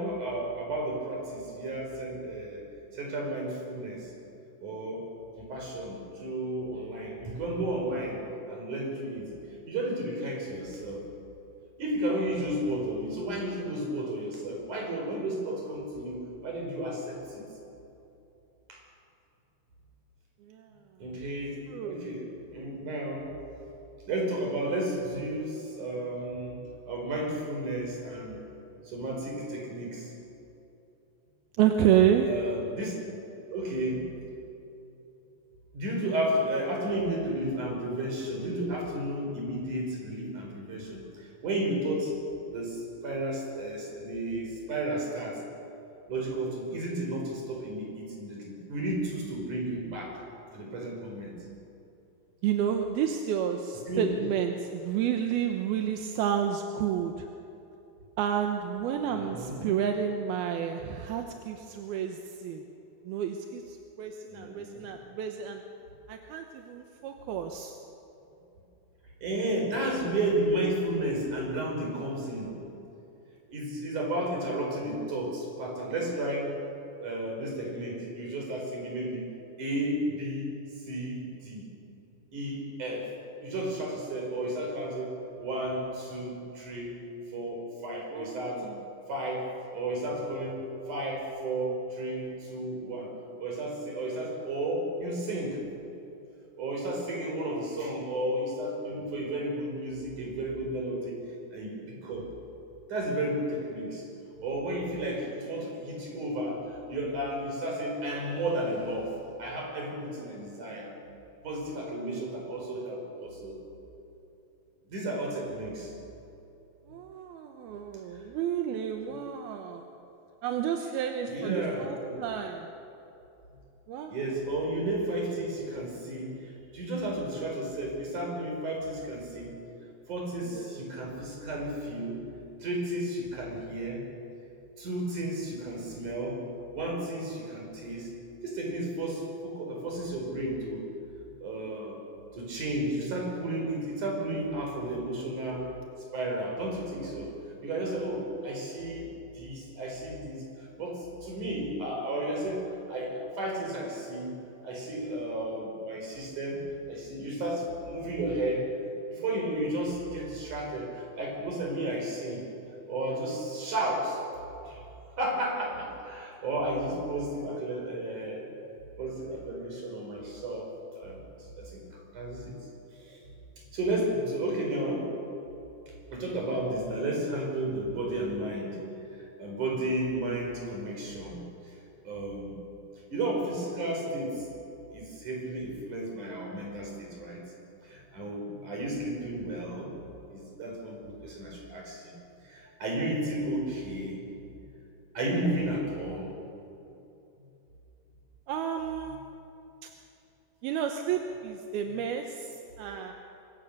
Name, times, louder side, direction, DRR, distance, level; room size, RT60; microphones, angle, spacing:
voice 1, 0.0-2.6 2.9-4.1 4.6-5.0 5.4-9.3 9.7-11.0 11.8-17.4 18.7-18.8 21.0-23.4 24.1-26.6 26.9-28.4 28.8-30.1 32.3-33.0 33.5-34.1 35.7-42.2 42.5-45.4 46.1-50.2 50.5-51.3 53.9-54.2 59.0-59.7 64.3-64.9 69.2-72.6 73.5-76.5 77.0-79.3 79.6-80.5 80.8-81.7 82.3-83.1 83.4-87.0 87.3-88.7 89.1-93.1 93.4-95.6 96.6-101.2 101.5-102.3 102.9-104.0 104.4-110.9 111.4-113.6 114.9-115.9 118.1-118.2 121.3-122.2 124.1-129.5 130.1-132.3 132.6-134.1 134.8-136.4 136.7-138.1 138.4-140.9 141.4-142.0 142.3-145.7 146.1-147.3 147.6-149.1 149.3-150.5 150.8-154.4 154.6-158.7 159.1-162.5 162.9-164.2 164.6-164.8 165.2-168.5 169.0-170.7 171.0-172.6 173.0-173.3 173.6-175.3 176.1-178.8 179.1-181.7 182.0-182.6 183.1-184.5 184.9-187.4 187.8-189.9 190.3-192.1 192.4-194.2 194.6-194.7 195.1-196.3, right 1 dB, 45° right, 0 dB, 6.1 m, -33 dB
voice 2, 20.4-20.7 21.7-22.0 31.6-32.3 52.4-57.3 58.2-62.7 63.0-65.6 66.1-67.7 88.1-88.8 97.5-97.7 116.9-119.9 120.4-122.7 123.9-124.2 130.5-130.8 198.5-199.2 199.8-199.9 200.6-203.1, right 9 dB, 70° right, 4 dB, 2.6 m, -30 dB
25.0 x 23.5 x 6.7 m, 2.8 s
omnidirectional pair, 5.2 m